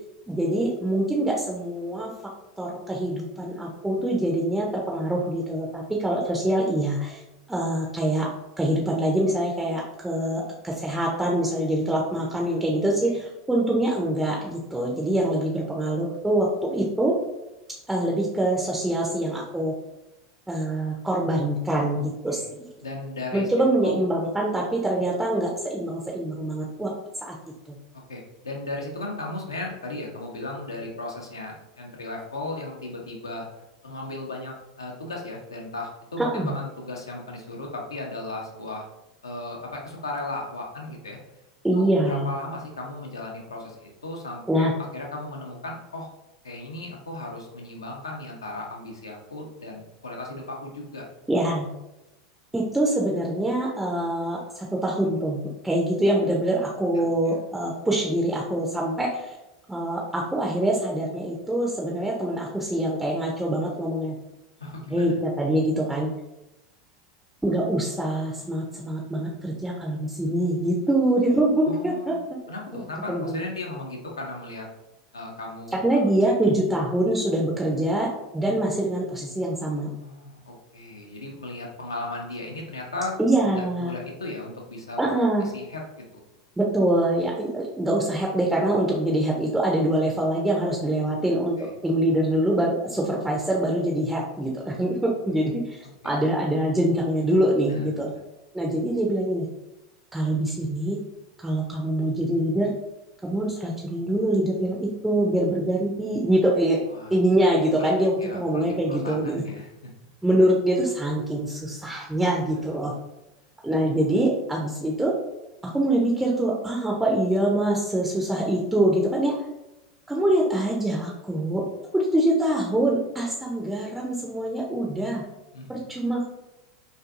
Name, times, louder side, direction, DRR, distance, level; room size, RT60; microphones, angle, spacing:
voice 1, 0.3-2.1 2.6-7.2 7.5-8.3 8.6-17.1 17.9-19.8 20.5-22.7 23.3-26.9 27.2-27.4 27.7-27.8 36.2-36.6 41.6-42.3 44.5-44.8 51.3-51.7 52.5-59.4 59.7-64.2 64.9-66.1 67.4-72.2 72.7-73.4 75.7-79.9 83.2-83.9 85.0-85.4 86.6-91.6 91.8-98.1 98.5-99.5 100.1-101.0 101.4-102.7 103.2-106.8 107.1-109.4 110.2-112.9 113.6-115.1 115.6-119.3 120.1-121.6 121.9-125.3 125.7-126.2, right 1 dB, 5° right, -2 dB, 0.4 m, -24 dB
voice 2, 12.2-12.6 22.3-22.5 22.8-23.5 23.8-24.0 28.1-33.5 33.8-38.8 39.2-41.2 41.7-46.1 46.4-51.0 56.9-57.1 64.6-65.2 71.6-72.2 72.5-74.7 75.1-76.2 80.0-83.1 83.4-85.0 85.4-85.8 86.1-86.2 91.6-91.7 96.0-96.2 97.6-98.2 106.9-107.1 107.8-107.9 108.2-109.7 125.5-125.7, left 2 dB, 80° left, 0 dB, 0.5 m, -36 dB
2.5 x 2.5 x 2.4 m, 0.94 s
figure-of-eight pair, 85°, 2 cm